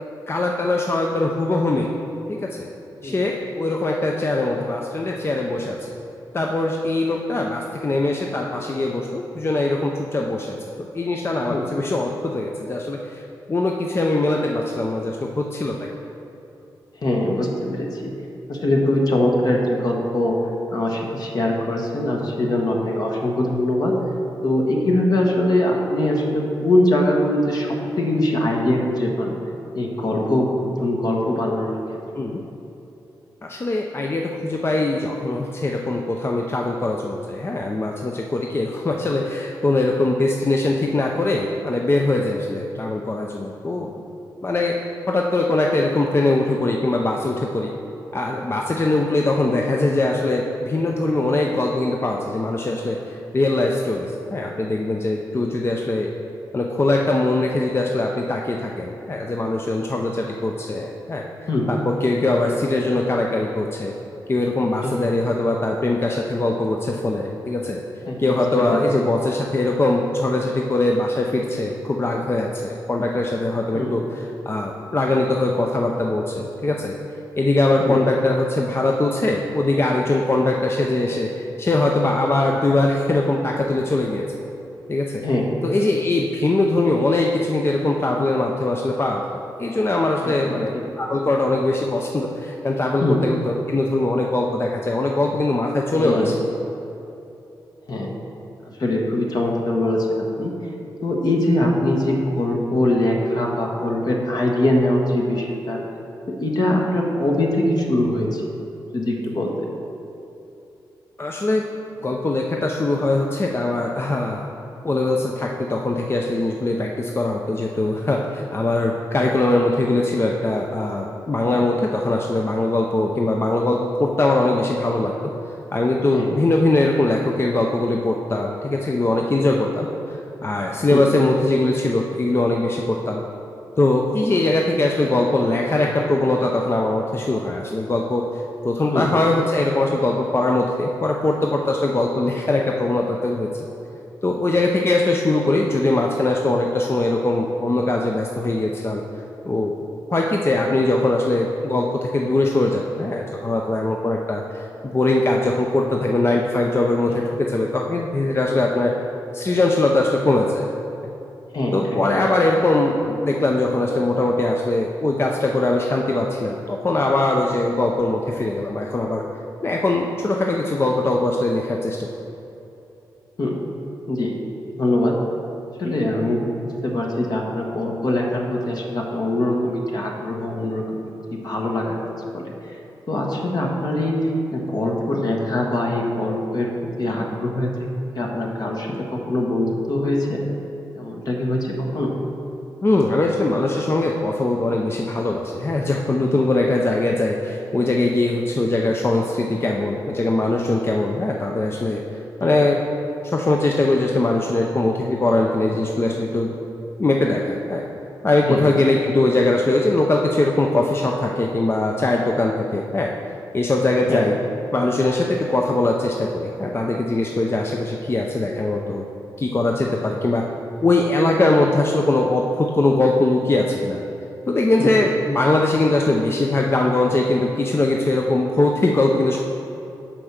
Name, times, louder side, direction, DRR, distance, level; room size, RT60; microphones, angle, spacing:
voice 1, 0.3-1.9 2.3-2.7 3.0-5.8 6.3-10.6 10.9-13.2 13.5-15.8 32.2-32.4 33.4-44.0 44.4-44.8 45.1-47.7 48.1-56.1 56.5-61.2 61.7-63.9 64.3-67.8 68.2-77.0 77.4-84.2 84.9-85.2 85.6-96.3 111.2-111.7 112.0-114.4 114.8-125.3 125.7-133.2 133.8-143.7 144.2-149.0 149.4-149.7 150.1-158.9 159.3-160.7 161.7-169.2 169.6-172.1 192.8-202.0 202.4-202.8 203.2-206.5 207.0-207.8 208.2-213.1 213.5-214.4 214.7-219.1 219.4-220.4 220.8-224.0 224.5-229.4, left 2 dB, 30° left, 0 dB, 0.5 m, -21 dB
voice 2, 17.0-18.1 18.5-20.4 20.7-23.9 24.4-29.3 29.7-31.8 61.5-61.7 64.8-65.1 68.1-68.8 73.7-73.9 77.8-78.0 85.2-85.5 90.2-90.6 93.0-93.2 95.9-96.3 97.9-98.2 98.8-100.5 101.0-105.8 106.4-108.5 108.9-109.5 121.4-121.6 126.1-126.3 130.9-131.0 138.9-139.1 157.1-157.2 158.5-158.6 161.5-162.2 173.4-173.6 174.1-174.3 174.8-175.1 175.8-176.5 176.8-182.0 182.3-182.8 183.1-186.7 187.0-187.9 188.1-190.4 190.9-192.1 202.4-202.5 208.4-208.7 214.1-214.2 224.8-224.9, left 1 dB, 55° left, 0 dB, 1.3 m, -22 dB
6.0 x 4.8 x 6.6 m, 2.9 s
cardioid pair, 60°, 8 cm